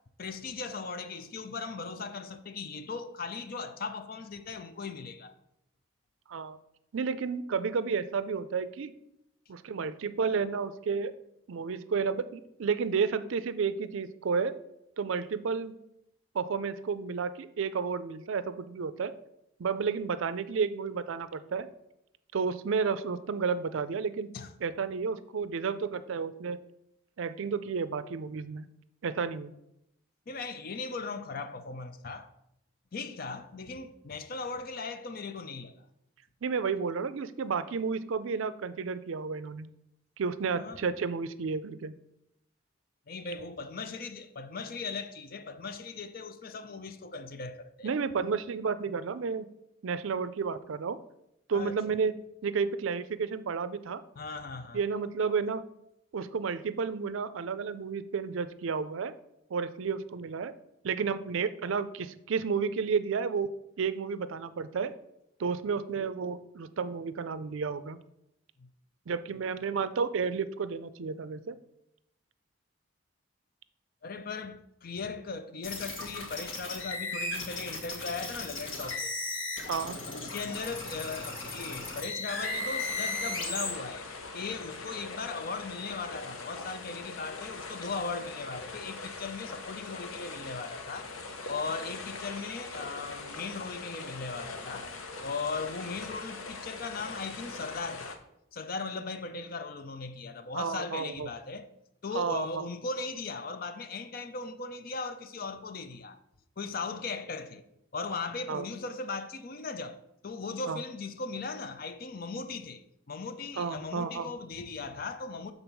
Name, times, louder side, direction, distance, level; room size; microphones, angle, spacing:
voice 1, 0.2-5.3 24.3-24.5 30.3-32.3 32.9-35.9 40.5-40.8 43.1-48.0 51.5-51.8 54.2-54.8 68.6-68.7 74.0-79.1 80.1-84.1 84.3-91.1 91.5-94.9 95.2-98.2 98.5-101.7 102.0-106.2 106.6-107.6 107.9-115.5, left 4 dB, 45° left, 0.5 m, -38 dB
voice 2, 6.9-8.9 9.5-11.1 11.5-14.5 15.0-15.7 16.3-19.1 19.6-21.7 22.3-24.3 24.6-26.6 27.2-28.7 29.0-29.5 36.4-39.7 40.2-41.9 47.8-49.5 49.8-51.0 51.5-52.1 52.4-54.0 54.7-55.6 56.1-59.1 59.5-60.5 60.8-63.5 63.8-64.9 65.4-68.0 69.1-71.6 79.7-80.0 100.5-101.3 102.1-102.6 108.5-108.7 110.6-110.8 113.6-114.3, right 5 dB, 70° right, 0.4 m, -31 dB
sound 1, 75.6-83.7, left 2 dB, 65° left, 1.6 m, -36 dB
sound 2, 82.3-98.2, left 3 dB, 85° left, 0.8 m, -42 dB
7.0 x 3.9 x 5.9 m
head